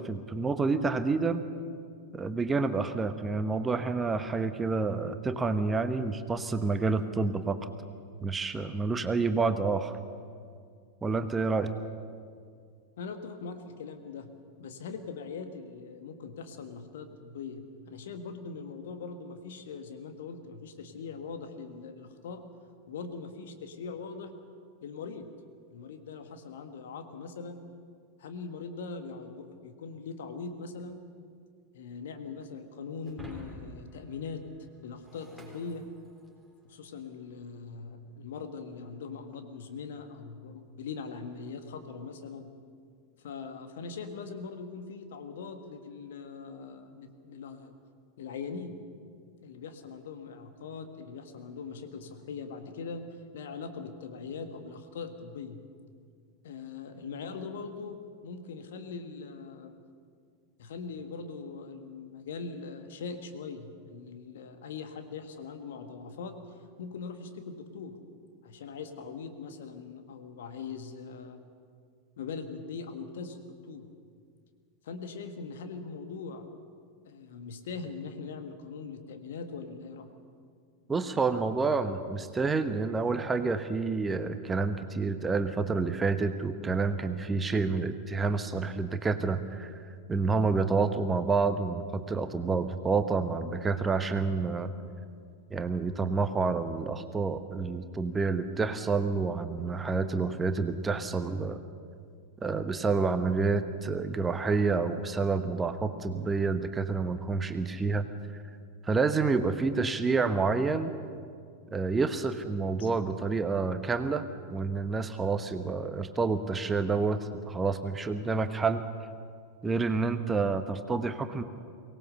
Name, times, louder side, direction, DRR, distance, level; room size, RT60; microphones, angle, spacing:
voice 1, 0.0-1.4 2.1-7.6 8.2-10.0 11.0-11.7 80.9-89.7 90.1-94.7 95.5-101.6 102.4-108.0 108.8-110.9 111.7-118.8 119.6-121.4, right 4 dB, 15° right, 10 dB, 1.1 m, -28 dB
voice 2, 13.0-14.3 14.6-22.4 22.9-24.3 24.8-25.3 25.7-27.6 28.2-31.0 31.7-34.4 34.8-35.8 36.7-42.5 43.2-47.7 48.2-48.8 49.4-53.1 53.3-55.6 56.4-59.8 60.6-66.4 66.8-68.0 68.4-71.4 72.2-73.9 74.8-76.4 77.0-80.1 112.8-112.9, left 5 dB, 60° left, 7 dB, 1.8 m, -41 dB
Shatter, 33.0-36.5, equal, ahead, 4.2 m, -49 dB
23.5 x 18.5 x 6.8 m, 2.2 s
figure-of-eight pair, 90°, 0 cm